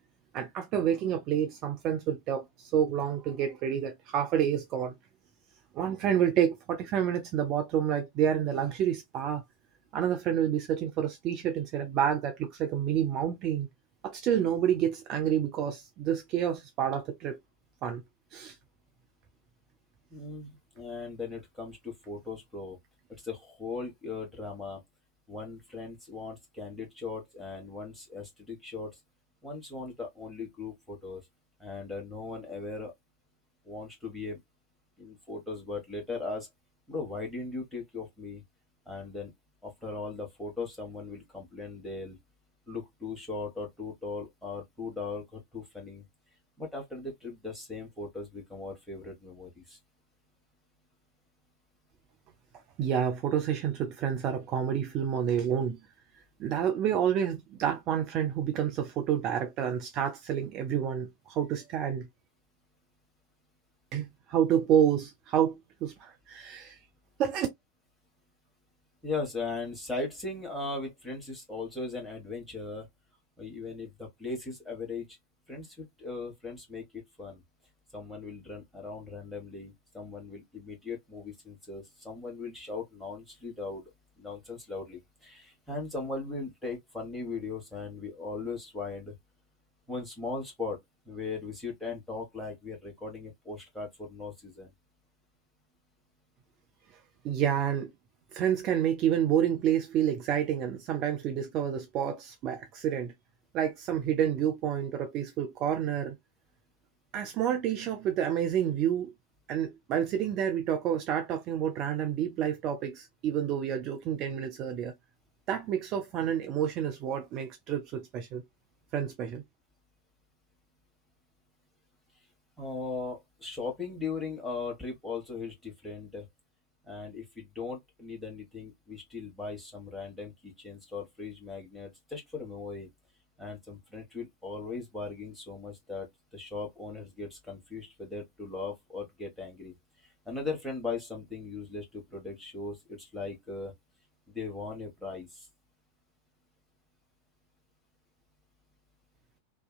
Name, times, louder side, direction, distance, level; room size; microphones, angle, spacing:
voice 1, 0.3-4.9 5.7-9.4 9.9-13.7 14.0-17.4 17.8-18.0 18.3-18.5 52.8-55.8 56.4-62.1 63.9-66.8 67.2-67.5 97.2-97.9 98.3-103.1 103.5-106.2 107.1-109.1 109.5-114.9 115.5-118.4 118.9-119.4, right 9 dB, 35° right, 0.5 m, -29 dB
voice 2, 20.1-22.8 23.2-24.8 25.3-29.0 29.4-31.2 31.6-32.9 33.6-34.4 35.0-36.5 36.9-38.4 38.9-39.3 39.6-42.2 42.7-46.0 46.6-49.8 69.0-72.9 73.4-75.2 75.5-77.4 77.9-83.9 84.2-89.1 89.9-90.8 91.0-94.7 122.6-126.3 126.8-132.9 133.4-139.7 140.2-143.7 144.3-145.5, left 3 dB, ahead, 1.3 m, -38 dB
2.7 x 2.3 x 2.3 m
figure-of-eight pair, 90°, 0 cm